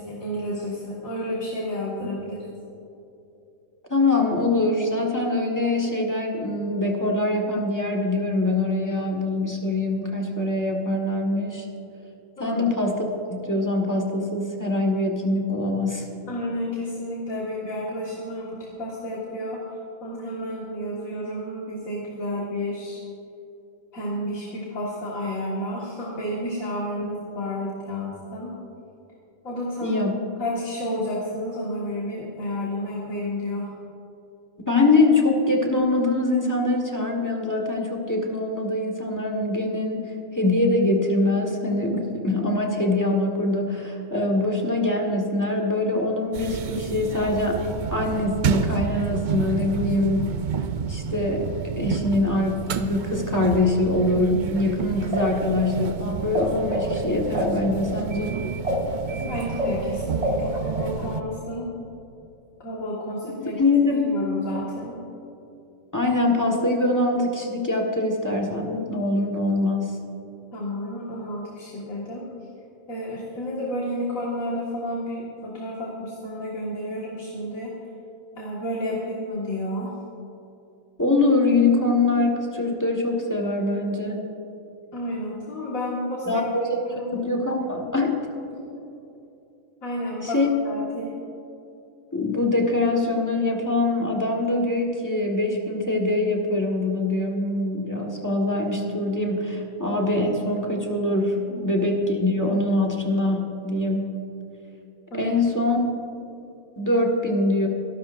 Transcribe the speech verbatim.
İngilizcesi. Öyle bir şeyle yazdırabiliriz. Tamam, olur. Zaten öyle şeyler, ım, dekorlar yapan bir yer biliyorum ben oraya. Bunu bir sorayım, kaç paraya yaparlarmış. Sen de Tamam. pasta istiyorsan pastasız herhangi bir etkinlik olamaz. Aynen, kesinlikle. Benim bir arkadaşım var, butik pasta yapıyor. Ona hemen yazıyorum. Bize güzel bir pembiş bir pasta ayarla. Baby shower'ımız var yazdım. O da İyi tam yap. kaç kişi olacaksınız ona göre bir ayarlama yapayım diyor. Bence çok yakın olmadığımız insanları çağırmayalım. Zaten çok yakın olmadığı insanlar Müge'nin hediye de getirmez. Hani amaç hediye almak burada. Ee, boşuna gelmesinler. Böyle on on beş kişi sadece annesini, kaynanasını, ne bileyim işte eşinin ar- kız kardeşi olur, yakın kız arkadaşları falan. Böyle on beş kişi yeter bence sence. Bence de kesinlikle kalabalık olmasın. Kalabalık konseptlerini Yine de sevmiyorum zaten. aynen pastayı bir on altı kişilik yaptır istersen. Ne olur ne olmaz. Tamam, on altı kişi dedim. Ee, üstüne de böyle unicornlarla falan bir fotoğraf atmış, sana da gönderiyorum şimdi. Ee, böyle yapayım mı diyor. Olur, unicornlar kız çocukları çok sever bence. Aynen, tamam, ben bu pastayı Daha fazla çocuk yok ama. aynen Şey, pasta saati. bu dekorasyonları yapan adam da diyor ki beş bin T L yaparım bunu diyor. Hmm, biraz fazlaymış, dur diyeyim. Abi en son kaç olur? Bebek geliyor onun hatırına diyeyim. En son dört bin diyor.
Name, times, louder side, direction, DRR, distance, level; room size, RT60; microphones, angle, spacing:
voice 1, 0.0-2.4 12.4-12.6 16.3-19.6 20.0-23.0 23.9-28.6 29.4-30.0 30.4-33.7 59.2-61.7 62.6-63.6 63.9-65.0 70.5-72.3 72.9-77.7 78.4-79.9 84.9-87.1 88.5-88.8 89.8-91.1 105.1-105.4, left 1 dB, 65° left, -5 dB, 2.3 m, -31 dB
voice 2, 3.9-11.7 12.4-16.1 29.8-30.1 34.7-47.6 47.9-50.4 50.9-58.4 63.4-64.1 65.9-69.9 81.0-84.3 86.3-86.8 87.1-88.2 90.2-90.5 92.1-104.0 105.1-106.0 106.8-107.7, left 2 dB, 15° left, 1 dB, 1.5 m, -23 dB
sound 1, 46.3-61.2, right 6 dB, 75° right, 0.4 m, -30 dB
sound 2, 55.0-56.4 56.7-61.1, equal, 25° right, 3.3 m, -28 dB
25.0 x 12.5 x 2.6 m, 2.8 s
omnidirectional pair, 1.6 m